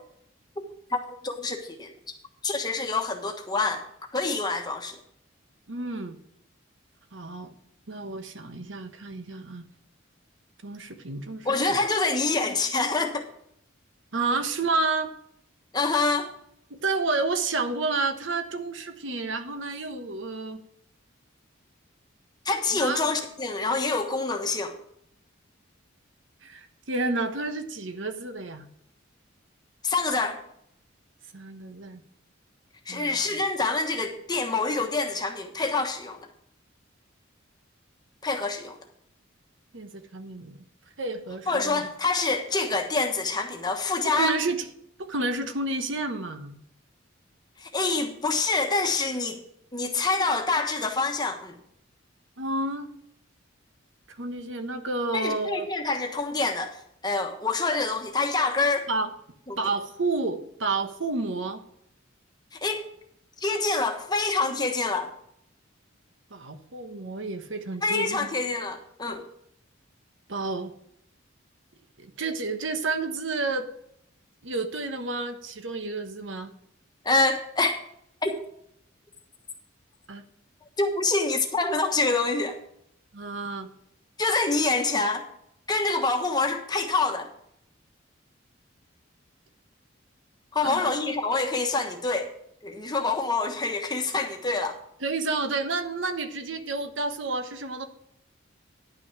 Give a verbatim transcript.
它装饰品确实是有很多图案可以用来装饰。嗯，好，那我想一下，看一下啊，装饰品，装饰品。我觉得它就在你眼前。啊，是吗？嗯哼，对，我我想过了，它装饰品，然后呢又呃它既有装饰啊，性，然后也有功能性。天呐，它是几个字的呀？三个字儿，三个字儿。是是跟咱们这个电某一种电子产品配套使用的，配合使用的。电子产品配合或者说使用，它是这个电子产品的附不可能加。是充，不可能是充电线嘛？哎，不是，但是你你猜到了大致的方向，嗯。嗯，充电线那但是充电个线它是通电的，呃，我说的这个东西它压根儿保保不通电。护保护膜，哎，贴近了，非常贴近了，保护膜也非常接非常近。贴近了，嗯。保这几这三个字有对的吗？其中一个字吗？呃，啊就不信你猜不到这个东西，啊，就在你眼前，跟这个保护膜是配套的。或某种意义上，我也可以算你对。你说保护膜，我觉得也可以算你对了。可以算我对。那那你直接给我告诉我是什么东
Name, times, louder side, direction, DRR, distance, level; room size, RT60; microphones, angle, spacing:
voice 1, 1.2-1.9 2.4-3.8 4.1-5.0 11.4-13.3 15.7-16.3 22.4-24.8 29.8-30.4 32.9-36.3 38.2-38.8 41.5-44.3 47.6-49.4 49.7-51.6 55.1-56.8 57.0-58.9 59.5-59.6 62.6-62.9 63.4-65.1 67.8-69.2 77.0-77.7 78.2-78.3 80.8-82.6 84.2-85.2 85.7-87.3 90.5-92.3 92.6-94.8, left 3 dB, 20° left, 4 dB, 1.2 m, -26 dB
voice 2, 5.7-6.2 7.1-7.5 7.9-9.7 10.6-11.8 14.1-15.1 16.7-20.6 22.7-23.0 26.4-28.7 31.3-32.0 32.9-33.2 39.7-40.6 41.0-41.9 44.2-44.6 45.0-46.6 52.4-52.9 54.2-55.7 58.9-59.1 59.6-61.6 66.3-68.3 70.3-70.7 72.0-73.7 74.4-76.5 80.1-80.2 83.1-83.7 90.6-90.9 95.0-97.9, right 3 dB, 70° right, 8 dB, 1.1 m, -30 dB
10.5 x 6.0 x 6.1 m, 0.73 s
head